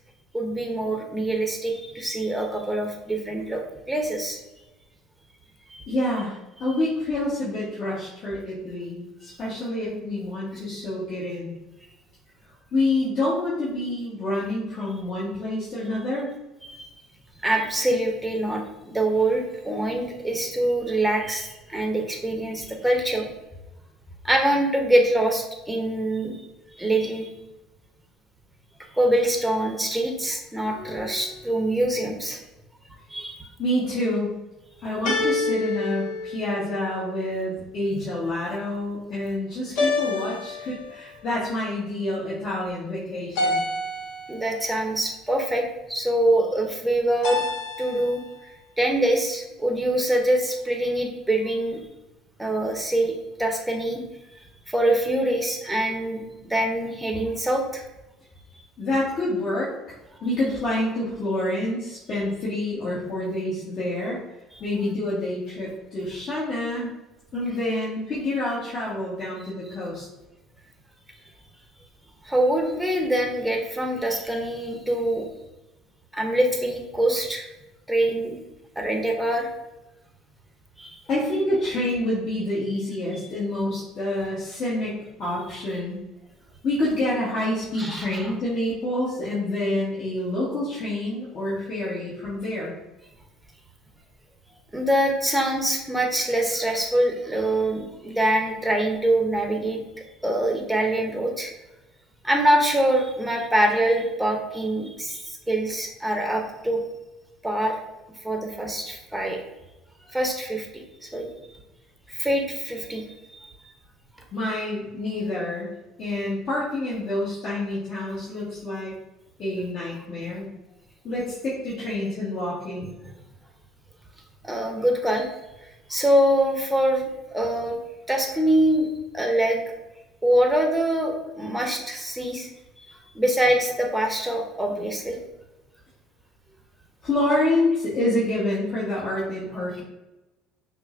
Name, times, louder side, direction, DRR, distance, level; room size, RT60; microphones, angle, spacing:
voice 1, 0.3-4.4 5.7-5.8 16.7-16.9 17.4-23.3 24.2-26.4 26.8-27.3 28.9-32.4 33.1-33.5 44.3-47.4 47.8-48.2 48.8-51.8 52.4-54.0 54.7-57.8 72.2-75.3 76.1-77.4 77.9-78.3 78.8-79.5 80.8-81.0 87.8-88.1 94.7-99.8 100.2-101.5 102.2-106.8 107.4-107.8 108.2-109.4 110.1-111.3 112.1-113.0 124.4-125.3 125.9-127.8 128.1-128.9 129.1-129.6 130.2-132.5 132.8-132.9 133.1-135.2, right 1 dB, 5° right, 2 dB, 0.8 m, -24 dB
voice 2, 5.9-11.5 12.7-16.3 33.6-34.4 34.8-43.6 58.8-59.7 60.2-64.2 64.6-66.9 67.3-70.0 81.1-86.0 86.6-92.7 114.3-118.9 119.4-120.5 121.0-122.9 137.0-139.8, left 1 dB, 50° left, -7 dB, 1.2 m, -27 dB
sound 1, 30.6-31.3 35.0-37.1 39.8-41.2 43.4-44.6 47.2-48.2, left 2 dB, 80° left, 1.0 m, -28 dB
5.6 x 2.1 x 2.5 m, 0.99 s
supercardioid pair, 85°, 0 cm